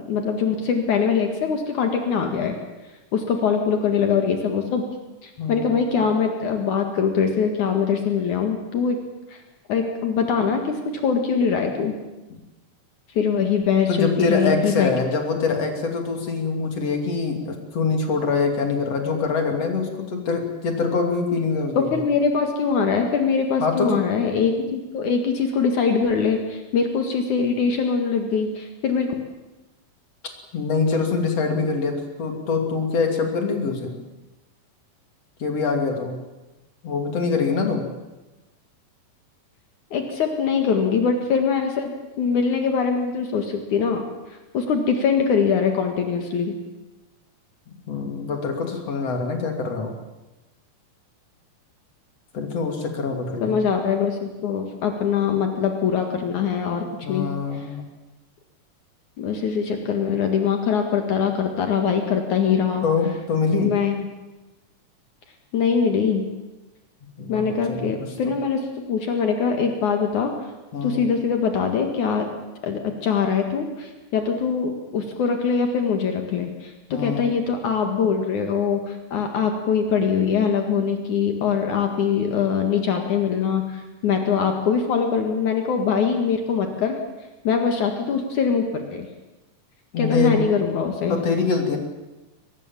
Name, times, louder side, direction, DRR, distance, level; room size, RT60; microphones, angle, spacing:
voice 1, 0.1-2.6 3.1-4.8 5.2-9.0 9.3-9.4 9.7-11.9 13.1-14.9 21.8-29.1 39.9-41.9 42.2-44.0 44.5-46.5 53.4-57.3 59.2-62.8 63.6-64.0 65.5-66.3 67.3-70.3 70.8-72.3 72.6-87.0 87.4-89.1 90.0-91.2, left 6 dB, 65° left, 4 dB, 3.2 m, -22 dB
voice 2, 5.4-5.8 13.9-22.0 23.6-24.0 30.5-33.9 35.4-36.1 36.8-37.9 47.7-49.9 52.3-53.6 57.0-57.9 62.8-63.7 67.2-67.4 67.7-68.1 70.7-71.1 76.9-77.3 89.9-90.4 91.1-91.8, left 4 dB, 50° left, 4 dB, 3.8 m, -24 dB
23.5 x 20.5 x 7.5 m, 1.1 s
omnidirectional pair, 3.8 m